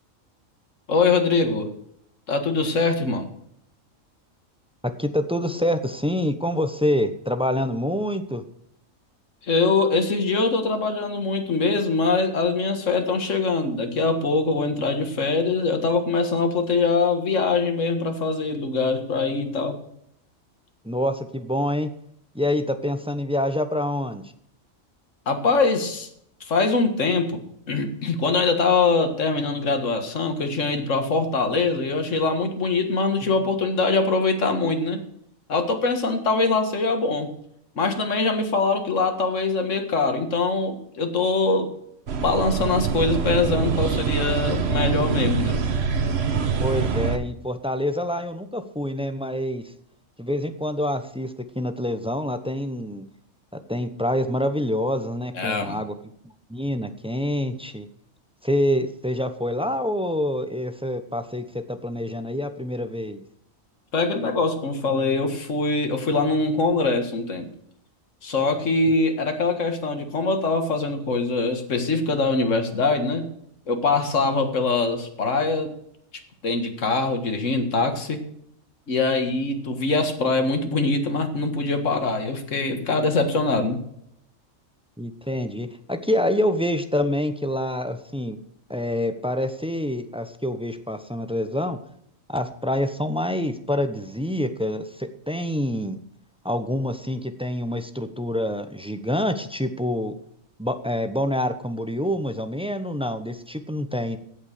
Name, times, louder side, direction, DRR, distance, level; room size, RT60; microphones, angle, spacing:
voice 1, 0.9-1.7 2.3-3.3 9.5-19.8 25.3-26.1 26.4-27.4 27.7-35.0 35.5-37.3 37.8-41.7 42.2-45.6 55.3-55.8 63.9-67.5 68.2-73.2 73.7-75.7 76.4-78.2 78.9-83.8, left 3 dB, 65° left, 5 dB, 2.1 m, -23 dB
voice 2, 5.0-8.4 20.8-21.9 22.3-24.2 46.6-49.6 50.2-53.0 53.7-55.9 56.5-57.9 58.4-63.2 85.0-88.4 88.7-91.8 92.3-96.0 96.4-100.1 100.6-104.2, left 1 dB, 5° right, 9 dB, 0.7 m, -26 dB
sound 1, 42.1-47.2, right 5 dB, 55° right, 1.2 m, -24 dB
16.0 x 5.6 x 6.6 m, 0.71 s
omnidirectional pair, 1.4 m